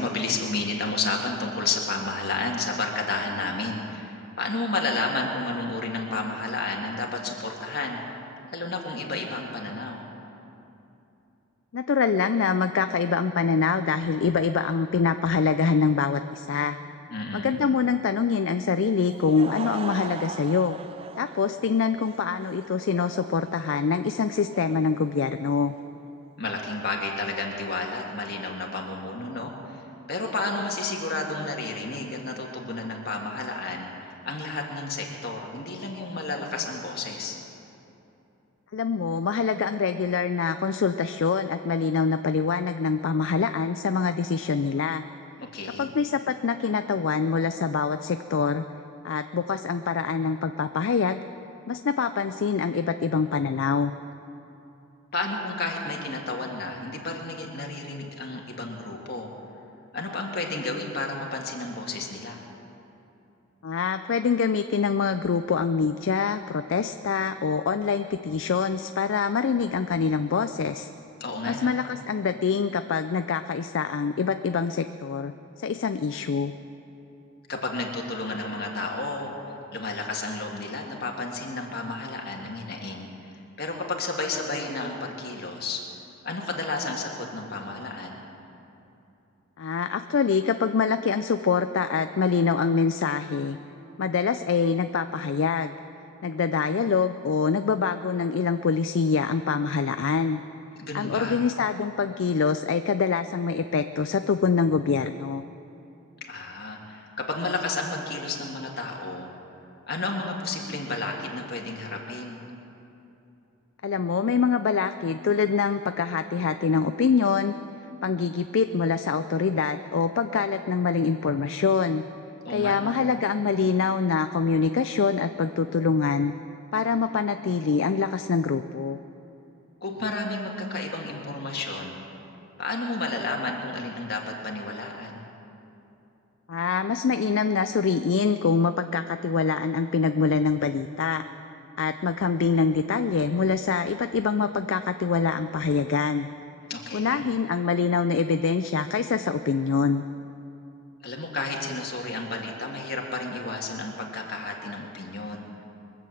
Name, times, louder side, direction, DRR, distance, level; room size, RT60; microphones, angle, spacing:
voice 1, 0.0-8.2 8.4-10.1 17.1-17.6 26.4-37.4 45.5-45.9 55.1-59.3 59.9-62.4 71.2-71.8 77.5-85.8 86.2-88.2 100.8-101.4 106.3-109.3 109.9-112.4 122.4-123.0 129.8-132.0 132.6-135.3 146.7-147.3 151.0-155.5, left 3 dB, 45° left, 0 dB, 1.8 m, -31 dB
voice 2, 11.7-16.8 17.3-20.8 21.2-25.7 38.7-45.0 45.8-48.6 49.0-51.2 51.7-53.9 63.6-70.9 71.5-75.3 75.6-76.5 89.6-93.6 94.0-95.8 96.2-100.4 100.9-105.4 113.8-117.5 118.0-122.0 122.5-126.3 126.7-129.0 136.5-141.2 141.8-146.3 146.9-150.0, left 5 dB, 65° left, 10 dB, 0.4 m, -25 dB
Laughter / Crowd, 18.9-25.8, right 4 dB, 25° right, 0.4 m, -40 dB
22.5 x 7.6 x 7.6 m, 2.8 s
head